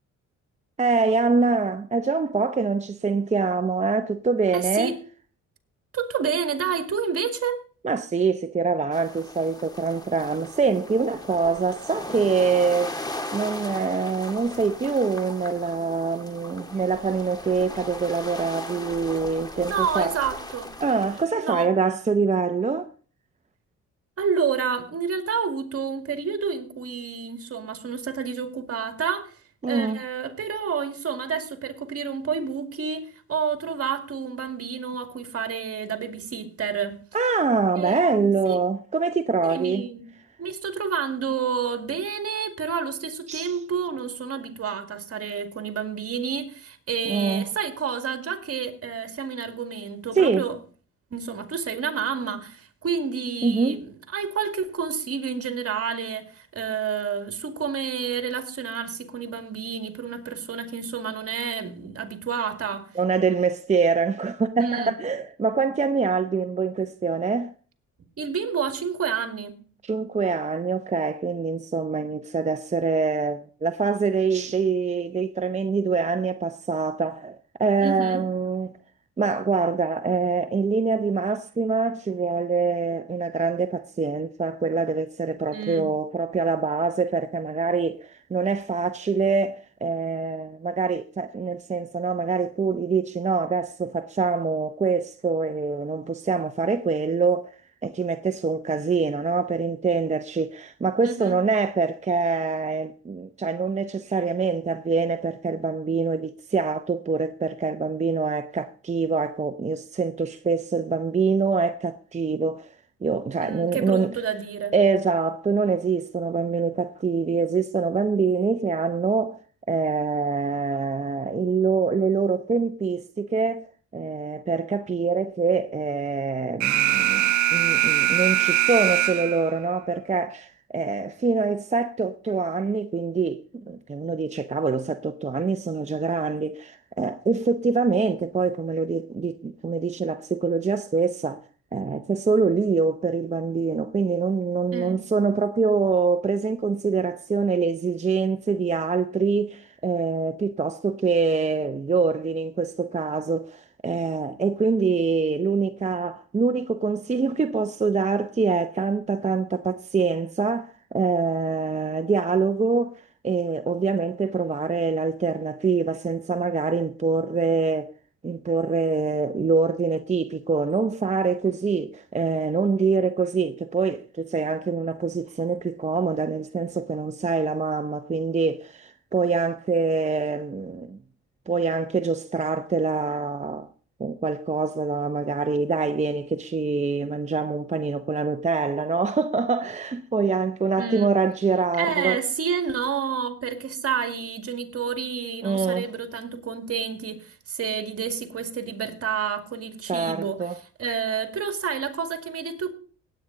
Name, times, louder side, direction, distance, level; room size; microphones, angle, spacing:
voice 1, 0.8-4.9 7.8-12.9 13.3-20.1 20.8-22.9 29.6-30.0 37.1-39.9 43.3-43.5 47.0-47.5 50.1-50.5 53.4-53.8 63.0-67.5 69.8-78.7 79.2-97.5 97.8-112.7 113.0-114.1 114.7-119.4 119.7-123.6 123.9-141.4 141.7-167.9 168.2-181.0 181.5-183.7 184.0-192.2 195.4-195.9 199.9-200.6, right 4 dB, 25° right, 0.7 m, -25 dB
voice 2, 4.5-5.0 5.9-7.6 19.6-20.7 21.3-21.7 24.2-29.4 29.7-37.0 37.8-38.6 39.4-40.1 40.4-50.6 51.1-63.0 64.6-64.9 68.2-69.6 77.8-78.3 85.5-85.9 101.0-101.4 113.4-114.7 144.7-145.0 190.8-191.1 191.8-200.4 200.8-202.7, right 7 dB, 50° right, 2.2 m, -29 dB
sound 1, 8.9-21.3, left 1 dB, 15° left, 1.8 m, -38 dB
Alarm, 126.6-129.6, right 14 dB, 70° right, 0.6 m, -21 dB
18.0 x 8.8 x 3.9 m
cardioid pair, 90°, 30 cm